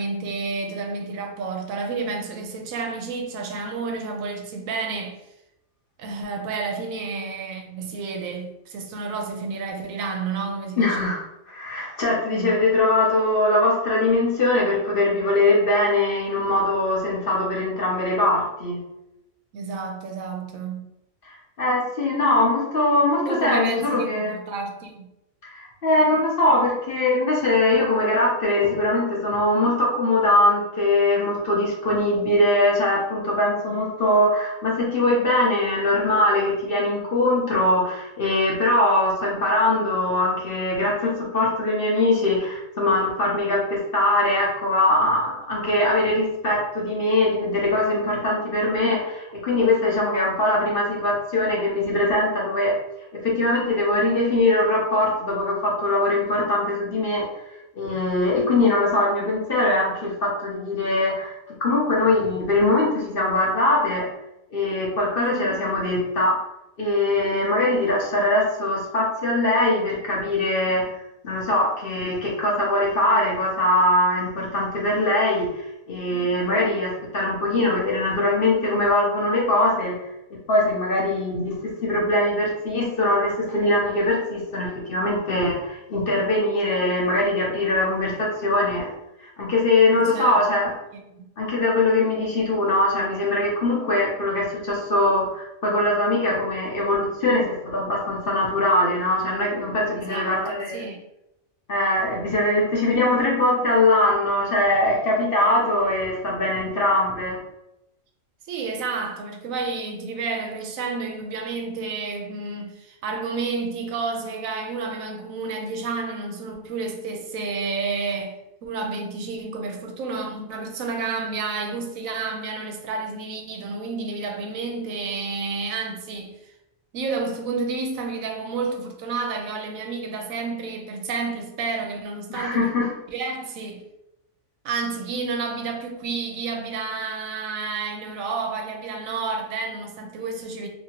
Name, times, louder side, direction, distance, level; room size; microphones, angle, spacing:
voice 1, 0.0-5.2 6.0-11.2 12.3-12.6 19.5-20.8 23.2-25.0 33.7-33.8 65.1-65.6 89.9-90.4 90.9-91.3 100.0-101.0 108.5-118.3 118.6-126.3 126.9-132.7 133.1-133.8 134.6-140.7, right 4 dB, 85° right, 1.0 m, -30 dB
voice 2, 10.8-11.2 11.5-18.8 21.2-24.3 25.5-52.7 53.1-57.3 57.8-64.0 64.5-66.3 66.8-71.0 71.2-80.0 80.5-88.9 89.4-90.7 91.4-100.8 101.7-107.4 132.3-132.9, left 2 dB, 50° left, 0.8 m, -22 dB
2.9 x 2.6 x 2.8 m
omnidirectional pair, 1.4 m